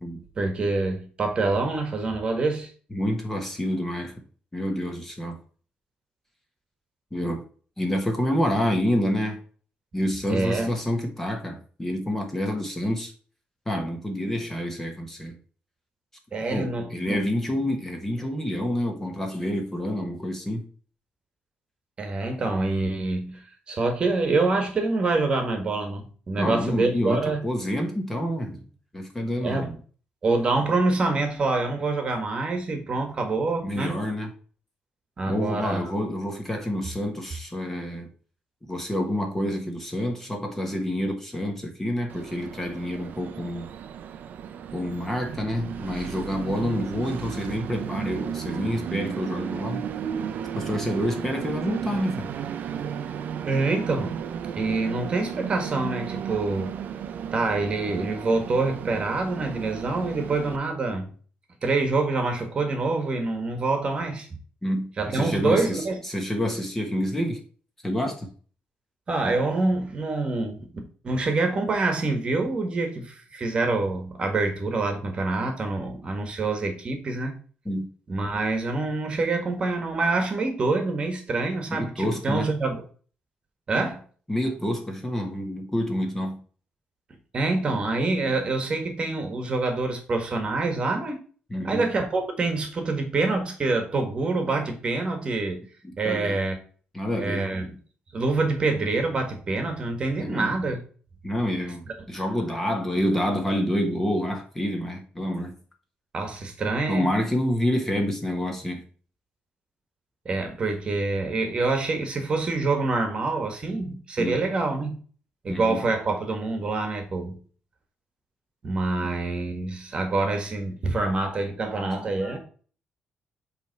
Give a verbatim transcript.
Porque papelão, né? Fazer um negócio desse. Muito vacilo do Michael. Meu Deus do céu. Viu? Ainda foi comemorar ainda, né? E o Santos na É, situação que tá, cara. E ele como atleta do Santos, cara, não podia deixar isso aí acontecer. é, ele Pô, não, ele é não- vinte e um mi- é vinte e um milhão, né? O contrato dele por ano, alguma coisa assim. é, então, e só que eu acho que ele não vai jogar mais bola, não. O Não, negócio e, dele e outra, agora aposenta então, né? Vai ficar é dando ou dar um pronunciamento, falar, eu não vou jogar mais e pronto, acabou, né? melhor, né? Ou, ah, eu Agora, vou, eu vou ficar aqui no Santos, é, vou ser alguma coisa aqui do Santos, só para trazer dinheiro pro Santos aqui, né? Porque ele traz dinheiro um pouco com, com marca, né? Mas jogar bola eu não vou, então vocês nem preparem, eu- vocês nem esperem que eu jogue bola. Os torcedores esperam que ele vai voltar, né, cara? é, então, e não tem explicação, né? Tipo, tá, ele, ele voltou recuperado, né, de lesão e depois do nada, três jogos já machucou de novo e não, não volta mais. Hum. Já tem Você uns chegou a dois assistir, meses. você chegou a assistir a Kings League? Você gosta? Ah, eu não, não, não cheguei a acompanhar, assim, viu o dia que fizeram a abertura lá do campeonato, anu- anunciou as equipes, né? Hum. Mas eu não, não cheguei a acompanhar, não. Mas eu acho meio doido, meio estranho, Meio sabe? Tipo, tosco, tem um né? jogador. É? Meio tosco, acho que eu não, não curto muito, não. É, então, aí é, eu sei que tem os jogadores profissionais lá, né? Aí daqui Uhum. a pouco tem disputa de pênaltis, que Toguro bate pênalti, É, é, nada a ver. Luva de Pedreiro bate pênalti, não entendi Uhum. nada. Não, e eu jogo o dado, aí o dado vale dois gols, ah, feio demais, pelo amor. Nossa, estranho, Tomara hein? que não vire febre esse negócio aí. É, porque eu eu achei que se fosse um jogo normal, assim, seria Hum. legal, né? Igual Uhum. foi a Copa do Mundo lá, né? pô? Mas agora esse formato aí de campeonato aí é.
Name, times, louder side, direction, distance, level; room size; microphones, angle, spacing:
voice 1, 0.4-2.7 10.3-10.7 16.3-17.2 22.0-23.4 23.7-27.4 29.4-29.7 30.2-34.0 35.2-35.8 53.4-54.1 54.5-56.7 57.3-61.1 61.6-64.3 65.0-66.0 69.1-70.7 71.0-77.3 78.1-82.8 83.7-84.0 87.3-91.2 91.6-95.6 96.0-96.6 97.2-97.7 98.1-100.8 106.1-107.1 110.2-115.0 115.4-117.4 118.6-122.4, right 3 dB, 35° right, 1.4 m, -26 dB
voice 2, 2.9-4.2 4.5-5.4 7.1-7.4 7.8-9.4 9.9-13.1 13.7-15.4 16.5-20.6 26.4-28.6 28.9-29.7 33.6-34.3 35.3-38.1 38.7-43.7 44.7-49.8 50.5-52.3 64.6-67.4 67.8-68.3 77.6-77.9 81.7-82.5 84.3-86.4 91.5-91.9 95.8-96.4 96.9-97.5 100.2-100.5 101.2-105.5 106.9-108.8 114.2-114.4 115.5-115.8 119.0-119.1 121.7-122.4, equal, 10° left, 1.2 m, -28 dB
Train, 42.1-60.6, right 8 dB, 65° right, 0.6 m, -34 dB
8.1 x 3.4 x 4.5 m
cardioid pair, 155°, 3 cm